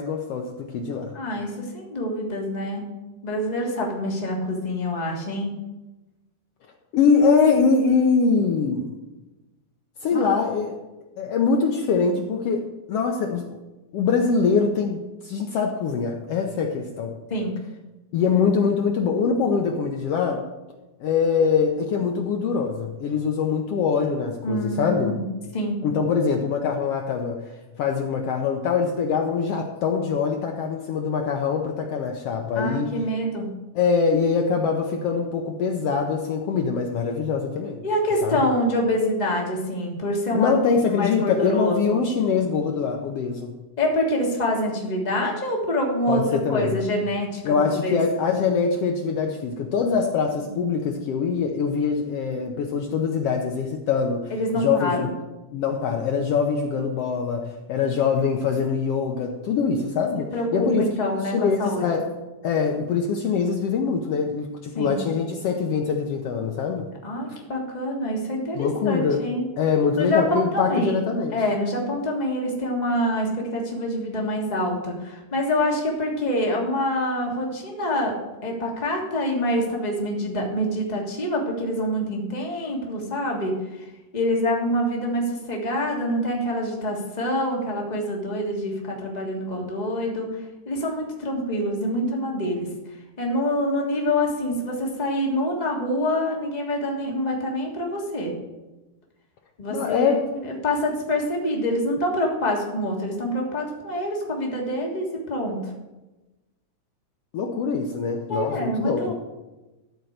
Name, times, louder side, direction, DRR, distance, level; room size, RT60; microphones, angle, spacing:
voice 1, 0.0-1.2 6.9-8.9 10.0-10.8 11.2-13.5 13.9-17.2 18.1-20.5 21.0-25.2 25.8-27.5 27.8-32.9 33.7-37.8 38.2-38.4 40.3-43.5 46.1-46.8 47.4-55.1 55.5-62.1 62.4-66.9 68.6-69.2 69.6-71.4 99.7-100.2 107.3-109.1, left 5 dB, 75° left, 3 dB, 1.5 m, -23 dB
voice 2, 1.1-2.9 3.2-5.5 10.1-10.2 17.3-17.5 24.4-25.2 25.5-25.8 32.5-33.5 37.8-40.5 40.9-42.0 43.8-48.0 50.4-50.7 54.3-55.1 60.3-61.9 64.7-65.0 67.0-69.4 70.0-71.0 71.3-78.1 78.4-83.9 84.1-92.7 93.2-98.3 99.6-105.7 108.3-109.1, left 1 dB, 35° left, 0 dB, 0.7 m, -26 dB
13.0 x 4.5 x 6.5 m, 1.1 s
omnidirectional pair, 3.5 m